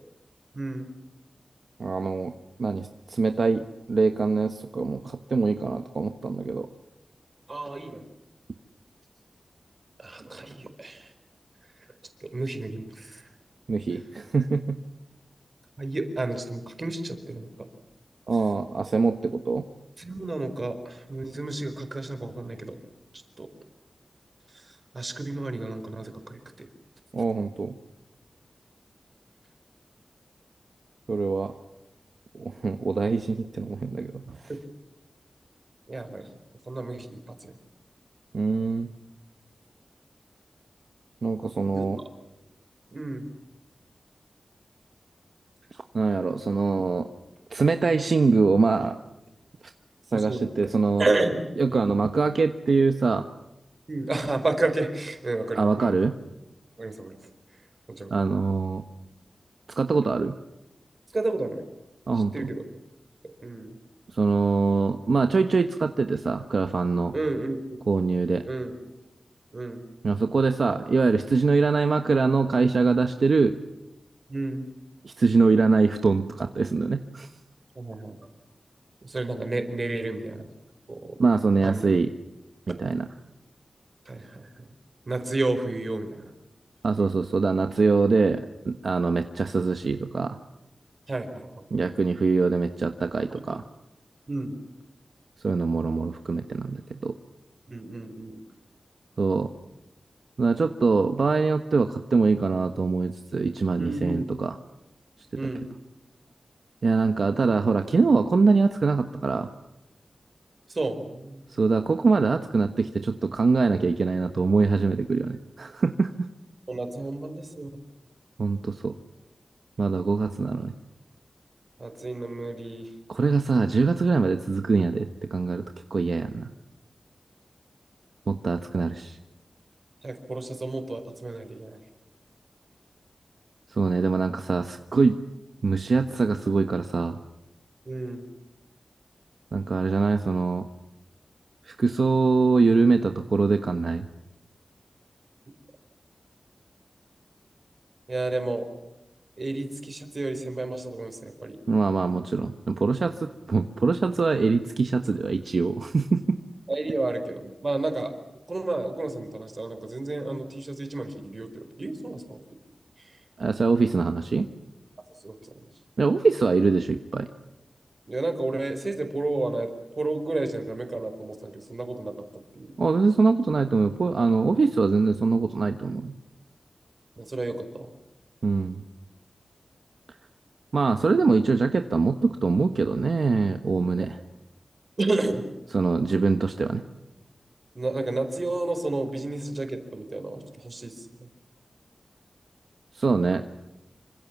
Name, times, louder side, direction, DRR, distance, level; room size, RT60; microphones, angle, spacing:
voice 1, 0.5-0.9 7.5-8.0 10.0-11.1 12.2-13.3 15.8-17.7 20.0-22.8 23.4-23.5 24.5-26.7 34.5-34.6 35.9-36.3 36.7-37.6 41.7-41.9 42.9-43.3 50.1-50.5 51.0-51.4 51.7-51.9 53.9-56.0 56.8-57.2 57.9-58.2 61.1-61.6 62.1-62.7 63.4-63.8 67.1-67.6 68.4-68.8 69.5-69.8 74.3-74.6 77.7-78.2 79.0-80.5 80.9-81.2 81.6-81.8 82.7-82.8 84.0-84.6 85.1-86.2 91.1-91.6 94.3-94.5 97.7-98.4 103.8-104.3 105.3-105.6 110.7-111.4 116.7-117.7 121.8-122.9 130.0-131.8 137.8-138.2 148.1-148.7 149.4-151.6 156.7-158.1 158.5-162.4 163.0-163.2 165.2-165.7 168.1-172.8 177.2-177.9 184.0-184.1 185.0-185.4 187.7-191.3, right 2 dB, 45° right, 7 dB, 4.6 m, -31 dB
voice 2, 1.8-2.3 2.6-6.7 13.7-14.8 18.3-19.6 27.1-27.7 31.1-31.5 32.3-34.5 38.3-38.9 41.2-42.0 45.7-47.1 47.5-48.9 50.1-51.1 51.6-53.3 55.5-56.1 58.1-58.8 59.8-60.3 62.1-62.3 64.1-67.1 67.9-68.4 70.0-73.5 75.0-77.3 81.2-82.1 82.8-83.0 86.8-90.4 91.7-93.6 95.4-97.1 99.2-99.5 100.4-104.5 106.8-109.5 111.5-116.3 118.4-118.9 119.8-120.7 123.1-125.6 125.9-126.5 128.3-129.2 133.7-135.2 135.6-137.2 139.5-140.7 141.6-144.1 151.7-156.4 163.4-164.5 166.0-167.3 172.8-176.1 178.4-178.8 180.7-184.2 185.7-186.8 192.9-193.4, right 4 dB, 70° right, 7 dB, 1.2 m, -23 dB
27.0 x 25.5 x 7.3 m, 0.95 s
wide cardioid pair, 100°, 0 cm